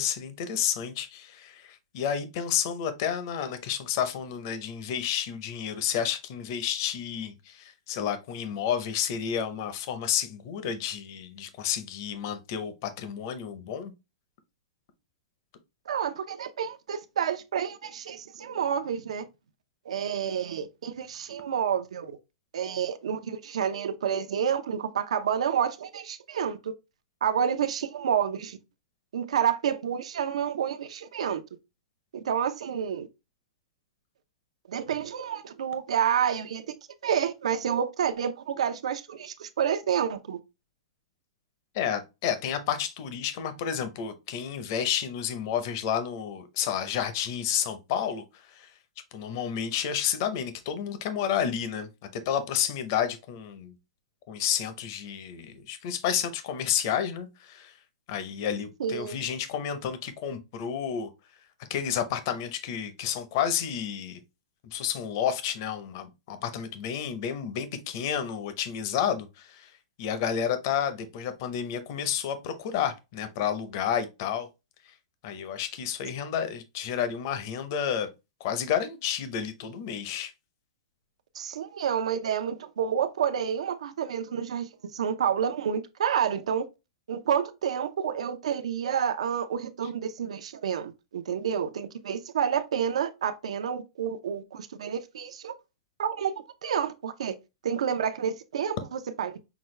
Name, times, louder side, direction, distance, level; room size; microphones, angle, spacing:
voice 1, 0.0-13.9 41.7-48.7 49.1-53.7 54.3-57.7 58.1-61.1 61.7-64.2 64.6-69.7 70.0-74.5 75.2-78.1 78.4-80.3, left 8 dB, 35° left, 0.6 m, -30 dB
voice 2, 15.9-19.2 19.9-22.1 22.5-26.7 27.2-28.6 29.1-31.4 32.1-33.1 34.7-36.8 37.0-40.4 58.8-59.1 81.3-86.7 87.1-95.5 96.0-97.4 97.6-99.4, right 8 dB, 80° right, 0.7 m, -29 dB
5.9 x 2.3 x 3.2 m
hypercardioid pair, 175°, 3 cm